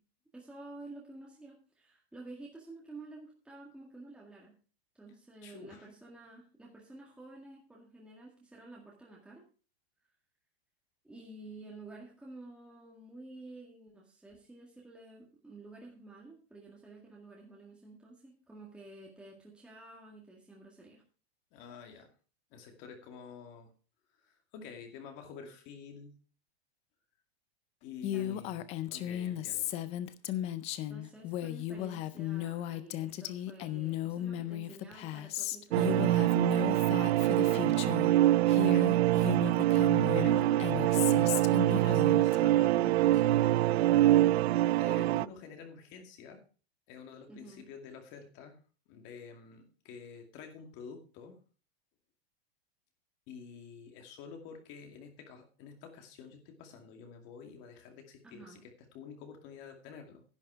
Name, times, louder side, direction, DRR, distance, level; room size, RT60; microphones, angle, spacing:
voice 1, 0.3-4.5 4.9-9.4 11.0-21.0 28.1-28.4 30.9-37.0 40.0-41.2 47.3-47.7 58.2-58.6, right 2 dB, 5° right, -4 dB, 1.9 m, -51 dB
voice 2, 5.4-5.9 21.5-22.1 22.5-23.7 24.2-26.1 27.8-29.8 37.3-38.2 38.7-38.9 39.3-39.4 40.1-40.4 41.5-43.4 44.8-46.4 46.9-48.6 48.9-51.4 53.3-60.2, left 6 dB, 35° left, 5 dB, 2.3 m, -48 dB
Female speech woman speaking, 28.0-38.1 38.5-42.4, left 12 dB, 20° left, 0.4 m, -36 dB
sound 1, 35.7-45.3, right 15 dB, 70° right, 0.5 m, -25 dB
11.0 x 9.5 x 4.6 m, 0.38 s
supercardioid pair, 155°, 32 cm